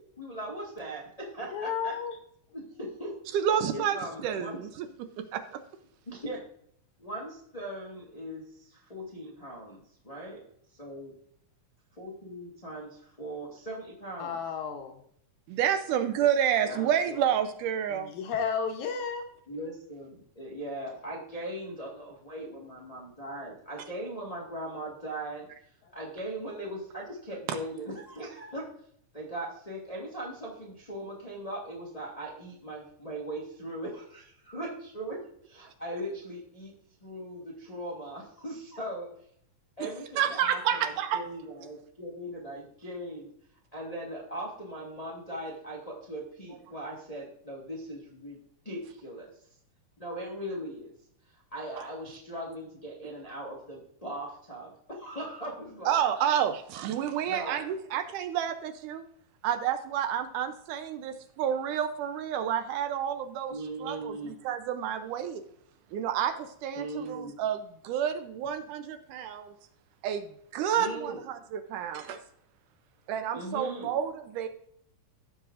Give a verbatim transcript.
We were like, what's that? She lost five stones. Yeah, one stone is fourteen pounds, right? So fourteen times four, seventy pounds. Oh. That's some good ass weight loss, girl. Hell yeah. Listen, yeah, I gained a lot of weight when my mom died. I gained when my grandma died. I gained when they was, I just kept gaining. They got sick. Every time something trauma came up, it was that I eat my, my way through it. Literally. I literally eat through the trauma. So everything that happened, I gained and I gained and I gained. And then after my mom died, I got to a peak where I said, no, this is ridiculous. No, it really is. I, I was struggling to get in and out of the bathtub. Like, oh, oh, we, we no. I, I can't laugh at you. Uh, that's why I'm, I'm saying this for real, for real. I had all of those struggles mm-hmm. because of my weight. You know, I could stand mm-hmm. to lose a good one hundred pounds, a good mm-hmm. one hundred pounds. And I'm mm-hmm. so motivated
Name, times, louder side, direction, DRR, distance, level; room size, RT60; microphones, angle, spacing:
voice 1, 0.0-1.9 2.5-3.1 3.7-4.6 6.1-6.4 7.0-10.4 10.7-11.1 11.9-14.4 16.6-17.2 19.5-25.5 25.9-28.7 29.1-36.7 37.0-39.1 39.8-43.3 43.7-48.4 48.6-49.3 50.0-50.9 51.2-56.1 57.2-57.7 63.5-64.3 66.7-67.4 70.7-71.2 73.3-74.0, right 1 dB, 45° left, -4 dB, 0.4 m, -39 dB
voice 2, 1.5-2.2 14.2-15.0 17.9-19.3, left 6 dB, 70° left, 5 dB, 2.0 m, -32 dB
voice 3, 3.3-5.6 15.5-18.1 27.5-27.6 40.2-41.2 55.9-59.1 59.4-65.4 65.9-69.5 70.0-72.2 73.1-74.5, right 9 dB, 75° right, 9 dB, 2.1 m, -30 dB
15.5 x 5.8 x 2.5 m, 0.68 s
omnidirectional pair, 3.9 m